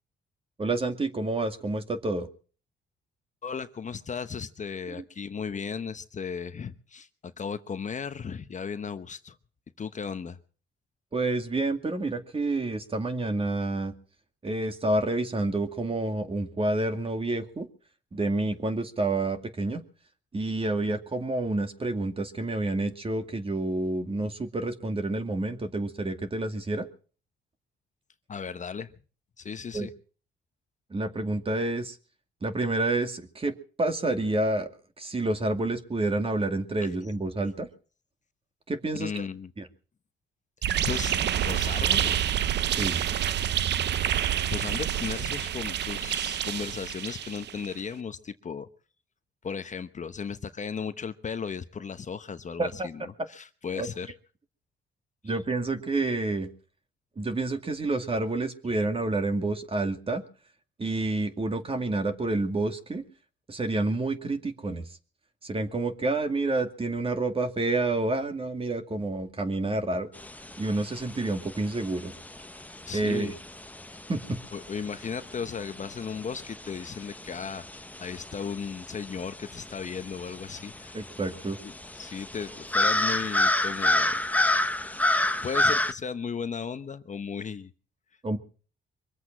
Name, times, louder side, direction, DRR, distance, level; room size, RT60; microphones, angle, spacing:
voice 1, 0.6-2.3 11.1-13.9 14.4-17.7 18.1-19.8 20.3-26.9 29.7-29.9 30.9-32.0 32.4-33.5 33.8-34.7 35.0-37.7 38.7-39.1 39.6-39.7 42.7-43.0 52.6-52.9 53.8-53.9 55.2-56.5 57.2-60.2 60.8-63.0 63.5-64.8 65.4-70.1 70.6-72.1 72.9-73.3 74.1-74.2 80.9-81.6 88.2-88.4, right 2 dB, 30° right, 7 dB, 2.3 m, -28 dB
voice 2, 3.4-9.4 9.8-10.4 28.3-28.9 29.4-29.9 36.8-36.9 38.9-39.5 40.9-42.3 44.5-48.7 49.4-54.1 55.2-55.3 58.7-58.8 72.8-73.4 74.5-80.9 81.6-84.2 85.4-87.7, left 6 dB, 40° left, 11 dB, 1.0 m, -36 dB
sound 1, 40.6-47.7, right 10 dB, 60° right, 0.8 m, -28 dB
sound 2, 70.2-85.9, left 2 dB, 10° left, 0.9 m, -30 dB
23.5 x 8.1 x 7.5 m, 0.41 s
cardioid pair, 90°, 20 cm